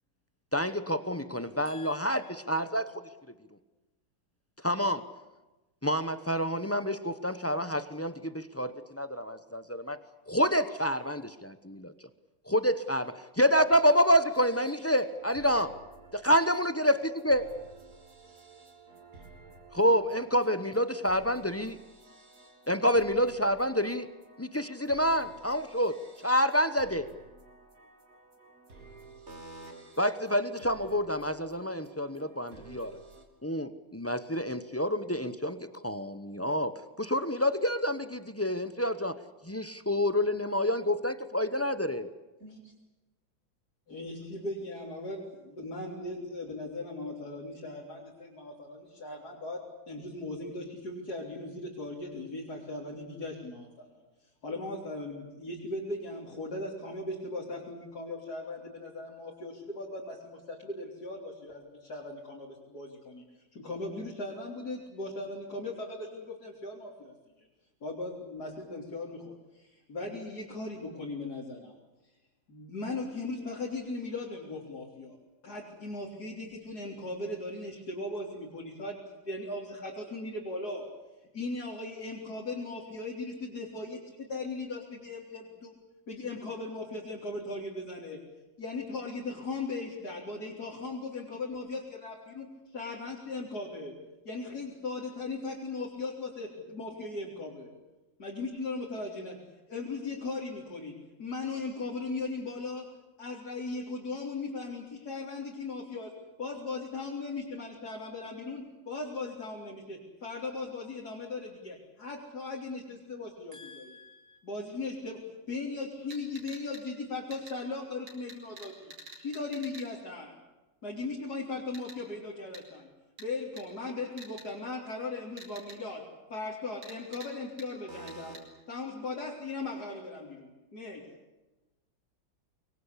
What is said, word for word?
دنگ کاپو میکنه والله هر کش هر زد خودش میره بیرون. تمام. محمد فراهانی من بهش گفتم شهروند، حسونی هم دیگه بهش تارگتی ندارم از نظر من. خودت شهروندش کردی میلاد جان، خودت شهروند. یه دست بابا بازی کنید من میشه علیرام قندمون رو گرفتی دیگه. خب امکاور میلاد شهروند داری؟ امکاور میلاد شهروند داری؟ میکشی زیر من تموم شد. شهروند زده. وقت ولیدش هم آوردم. از نظر من امسیار میلاد با هم دیگه یاره. اون مسیر امسیار رو میده، امسیار میگه کامیاب. پشور میلاد گردن بگیر دیگه امسیار جان. یه شورول نمایان گفتن که فایده نداره. یه چیزی بگم اول من به نظر محمد فراهانی شهروند فکر محمد فراهانی شهروند باید امروز موضوعی داشت که می‌کرد بیرون زیر تارگت یه فکت شهروندی دیگه اش محمد فراهانی. حالا محمد یه چیزی بهت بگم خوردت از کامیاب اشتباهه. وقتی این کامیاب شهرونده به نظر مافیا شده باید باید مسیر مستقیم به امسیار باشه از شهروندی کامیاب بازی کنی، چون کامیاب دیروز شهروند بوده با شهروندی کامیاب فقط داشت میگفت امسیار مافیاست دیگه. باید باید مسیر امسیار میخورد. ولی یه کاری بکنیم به نظرم منو که امروز فقط یه دونه میلاد بهم گفت مافیا. قطعی مافیایی دیگه که تون امکاور دارین اشتباه بازی میکنی. شاید یعنی آغاز خطاتون میره بالا. این آقای امکاور مافیایی دیروز تو دفاعی چه دلیلی داشت بگه بگه امکاور مافیاست امکاور تارگت بزنه؟ یعنی تارگت خام بهش داد. با دیتا خام گفت امکاور مافیاست که رفت بیرون شهروند شد امکاور. یعنی خیلی ساده ترین فکت مافیاست واسه مافیای امکاور. مگه میشه اینا رو متوجه نه؟ امروز یه کاری میکنید من و امکاور رو میاریم بالا، از رأی یک و دومون میفهمیم کی شهرونده کی مافیاست. باز بازی تموم نمیشه، من شهروند برم بیرون باز بازی تموم نمیشه. فردا باز بازی ادامه داره دیگه. حتی اگه نشسته باشه یا گذاری بازی نشسته بین یا چی میگی بین یا جدی فکتات شلاق داره تو میدون آزادی چی داری میگی اصلا؟ مگه میشه با این فکت مافیا پیدا کردن؟ ول کن. من بهتون گفتم من قرار امروز با میلاد فرشاد امکاور امسیار بجنگم. تمام با دست اینا من قرار برم بیرون. نه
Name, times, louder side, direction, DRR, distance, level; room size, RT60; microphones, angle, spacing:
voice 1, 0.5-3.0 4.6-5.1 5.8-10.0 10.3-11.9 12.5-15.7 16.1-17.4 19.7-21.8 22.7-24.1 24.4-27.1 30.0-33.0 33.4-39.2 39.4-42.1, equal, 15° left, 11 dB, 0.4 m, -28 dB
voice 2, 1.6-2.4 29.3-29.7 42.4-42.7 113.5-114.4 127.9-128.3, right 1 dB, 35° right, 2 dB, 4.5 m, -48 dB
sound 1, 14.3-33.3, right 4 dB, 55° right, 3.7 m, -54 dB
voice 3, 43.9-53.9 54.4-63.2 63.5-67.5 67.8-71.7 72.5-75.2 75.4-80.9 81.3-85.7 86.1-88.2 88.6-92.5 92.7-93.9 94.2-97.7 98.2-99.4 99.7-102.9 103.2-106.1 106.4-113.9 114.4-120.4 120.8-122.9 123.2-126.0 126.3-128.4 128.7-131.0, left 3 dB, 50° left, -4 dB, 4.2 m, -38 dB
sound 2, 116.1-116.8 117.3-117.5 118.1-119.9 121.7-122.0 122.5-122.6 123.2-123.3 123.6-123.7 124.2-124.5 125.4-125.8 126.8-127.3 127.6-127.7 128.1-128.4, right 2 dB, 85° right, 5.8 m, -47 dB
25.5 x 22.5 x 8.5 m, 1.1 s
omnidirectional pair, 2.1 m